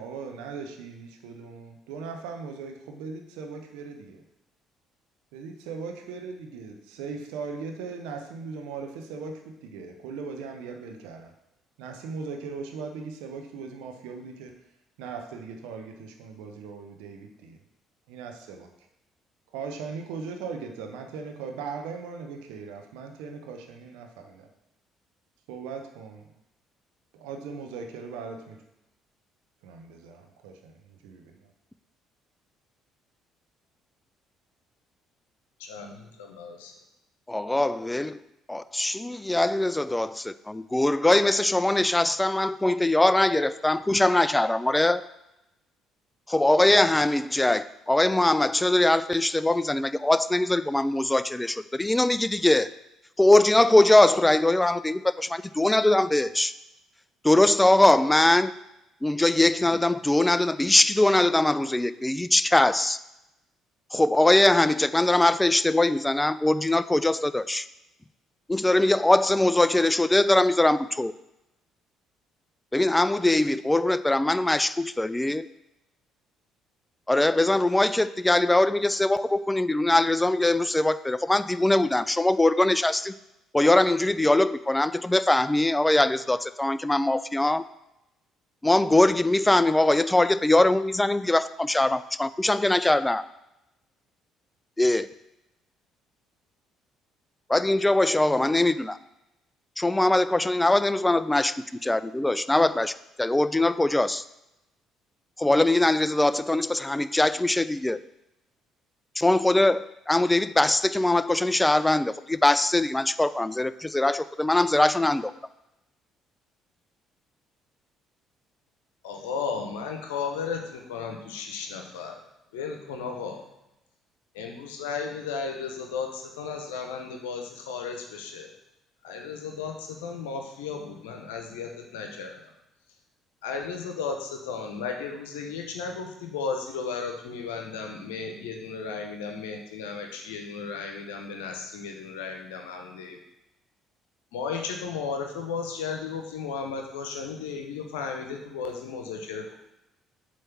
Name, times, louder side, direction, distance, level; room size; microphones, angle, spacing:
voice 1, 0.0-4.2 5.3-11.3 11.8-14.5 15.0-17.6 18.1-18.7 19.5-24.5 25.5-26.3 27.1-28.6 29.6-31.5, right 5 dB, 65° right, 0.8 m, -39 dB
voice 2, 35.6-36.7 119.0-122.2 122.5-123.5 124.3-128.5 129.0-132.5 133.4-143.2 144.3-149.5, left 5 dB, 70° left, 0.9 m, -34 dB
voice 3, 37.3-38.2 38.5-45.0 46.3-52.7 53.2-56.5 57.2-58.6 59.0-63.0 63.9-67.7 68.5-71.1 72.7-75.5 77.1-83.1 83.5-87.6 88.6-93.2 94.8-95.1 97.5-99.0 99.8-104.2 105.4-108.0 109.2-115.3, left 2 dB, 10° left, 0.3 m, -22 dB
7.7 x 3.2 x 5.9 m
figure-of-eight pair, 50°, 0 cm